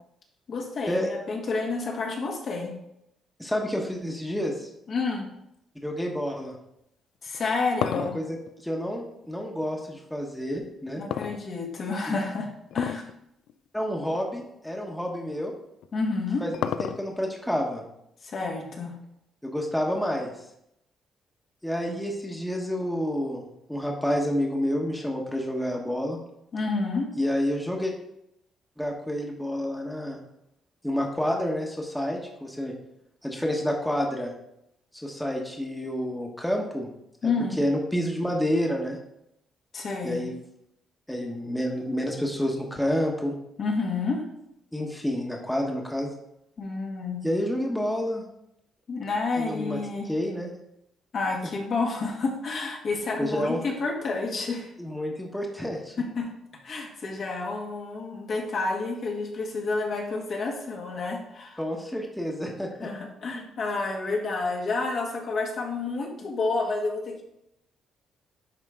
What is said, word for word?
Gostei, me É, aventurei nessa parte, gostei. sabe o que eu fiz esses dias? Hum, Joguei bola. É uma sério? coisa que eu não, não gosto de fazer, Não né? acredito. Era um hobby, era um hobby meu, que faz Uhum, muito tempo que eu não praticava. certo. Eu gostava mais. E aí, esses dias, eu, um rapaz amigo meu me chamou pra jogar bola. Uhum, E aí, eu joguei jogar com ele bola lá na, em uma quadra, né? Society. Que você, a diferença da quadra, society e o campo é porque é hum, no piso de madeira, né? E sei. aí, é men- menos pessoas no campo. Uhum, Enfim, na quadra, no caso. hum, E aí, eu joguei bola. né? Não me E... machuquei, né? Ah, que bom. Isso é Que já é muito um- importante. muito importante. Isso já é um detalhe que a gente precisa levar em consideração, né? Com certeza. Ah, é verdade. Ah, nossa conversa tá muito boa, mas eu vou ter que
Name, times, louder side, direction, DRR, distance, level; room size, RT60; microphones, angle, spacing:
voice 1, 0.5-2.7 4.9-5.3 7.2-8.2 11.0-13.1 15.9-16.4 18.2-18.9 26.5-27.1 37.2-37.6 39.7-40.2 43.6-44.2 46.6-47.2 48.9-50.1 51.1-54.7 56.1-56.3 56.6-61.6 62.8-67.2, left 3 dB, 55° left, 0 dB, 1.6 m, -29 dB
voice 2, 3.4-4.7 5.8-6.5 7.9-8.4 8.6-11.0 12.1-12.2 13.7-15.5 16.4-17.8 19.4-20.3 21.6-26.2 27.2-27.9 28.8-30.2 30.8-32.7 33.2-34.3 34.9-36.9 37.6-39.0 40.0-40.4 41.1-43.3 44.7-46.1 47.2-48.2 49.4-49.8 50.1-50.5 53.2-53.6 54.8-55.9 61.6-62.9, equal, 5° left, 0 dB, 1.2 m, -29 dB
sound 1, 7.3-9.7 11.1-12.0 12.7-13.1 13.5-13.6 14.3-14.5 15.8-17.3, left 9 dB, 80° left, 0.3 m, -32 dB
10.5 x 3.7 x 3.7 m, 0.79 s
cardioid pair, 90°, 0 cm